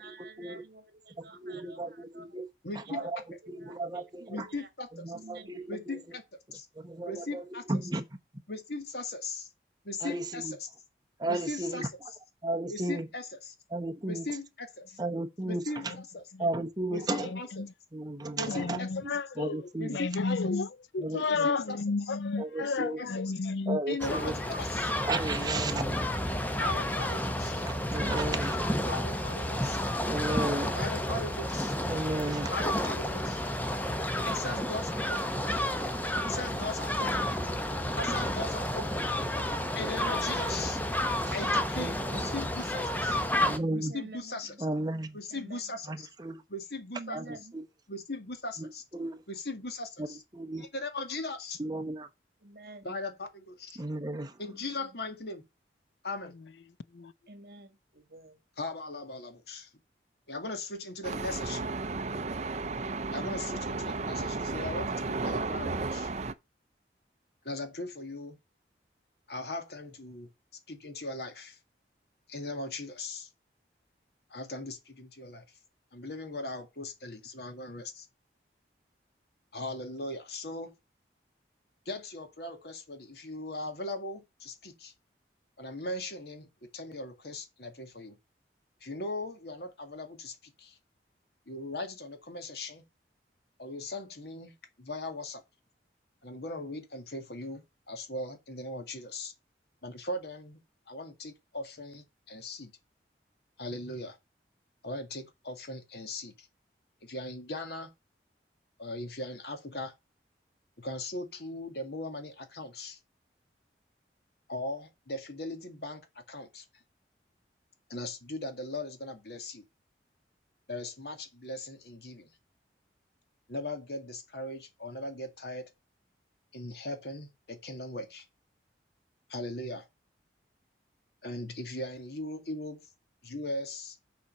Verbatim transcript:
Receive receive success. Receive success. Receive access. Receive success. Receive access. Receive success. Receive access. Receive access. Receive success. Receive access. Receive access. Receive access. Receive success. In Receive good success. Receive good success. Receive good success. Receive good success. Receive good success. In the name of Jesus. Amen. By the Holy Ghost. In Jesus' mighty name. Amen. Amen. We are going to switch into the message. We are going to switch into the message. And as I pray for you, I'll have time to speak into your life. In the name of Jesus. I have time to speak into your life. I'm believing God I'll close early, so I'm going to rest. Hallelujah. So, get your prayer request ready. If you are available to speak, when I mention your name, you tell me your request and I pray for you. If you know you are not available to speak, you write it on the comment section or you send to me via WhatsApp. And I'm going to read and pray for you as well in the name of Jesus. But before then, I want to take offering and seed. Hallelujah. I want to take offering and seed. If you are in Ghana or if you are in Africa, you can sow through the mobile money account or the Fidelity Bank account. And as you do that, the Lord is going to bless you. There is much blessing in giving. Never get discouraged or never get tired in helping the kingdom work. Hallelujah. And if you are in Europe, U S,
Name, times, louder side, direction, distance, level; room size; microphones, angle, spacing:
voice 1, 0.0-1.9 2.1-2.3 2.9-3.1 3.4-4.7 5.1-5.7 40.0-40.5 43.9-44.6 45.3-45.7 46.9-47.5 52.4-52.9 54.5-55.0 57.3-58.4, right 2 dB, 55° right, 1.7 m, -49 dB
voice 2, 1.4-2.5 2.7-4.5 4.9-6.0 6.8-8.0 10.0-10.5 11.2-11.9 12.4-13.1 13.7-14.3 15.0-16.0 16.4-17.3 17.9-20.0 21.0-21.5 22.4-23.0 23.7-24.3 25.0-26.0 27.9-28.9 30.0-30.8 31.9-32.5 41.2-42.2 43.3-43.9 44.6-45.2 45.9-46.4 47.1-47.6 48.6-49.2 50.0-50.7 51.6-52.1 53.8-54.4, right 2 dB, 25° right, 1.0 m, -34 dB
voice 3, 2.6-3.1 4.3-5.1 5.7-6.2 6.5-6.7 7.1-7.6 8.5-9.5 9.8-10.6 11.3-11.9 12.7-13.5 14.1-15.0 15.5-15.9 16.1-16.2 16.9-17.6 18.4-18.9 19.8-20.5 21.3-21.8 22.6-23.1 23.9-24.9 26.6-27.7 28.9-29.9 30.8-31.7 32.5-33.5 34.3-35.4 36.2-37.3 38.0-39.0 39.8-40.8 41.3-43.2 43.7-44.6 45.1-46.1 46.5-47.2 47.9-48.8 49.3-50.2 50.6-51.6 52.8-53.8 54.4-55.4 56.0-56.3 58.6-59.7 60.3-61.6 63.1-66.1 67.4-68.4 69.3-70.3 70.7-71.6 72.3-73.3 74.3-75.4 75.9-78.1 79.5-80.7 81.9-84.9 85.6-88.2 88.8-90.8 91.5-92.8 93.6-95.4 96.2-99.3 99.8-100.6 100.9-102.7 103.6-104.2 104.8-106.5 107.0-107.9 108.8-109.9 110.8-113.0 114.5-116.0 116.3-116.6 117.9-119.6 120.7-122.3 123.5-125.7 126.5-128.2 129.3-129.9 131.2-132.9 133.2-134.0, left 2 dB, 65° left, 2.0 m, -39 dB
voice 4, 17.2-17.7 18.5-20.7 20.9-23.8 56.9-57.1, left 4 dB, 85° left, 0.5 m, -32 dB
sound 1, 24.0-43.6, left 1 dB, 10° left, 0.9 m, -31 dB
sound 2, 61.0-66.3, right 3 dB, 40° right, 0.6 m, -33 dB
7.3 x 4.3 x 6.7 m
head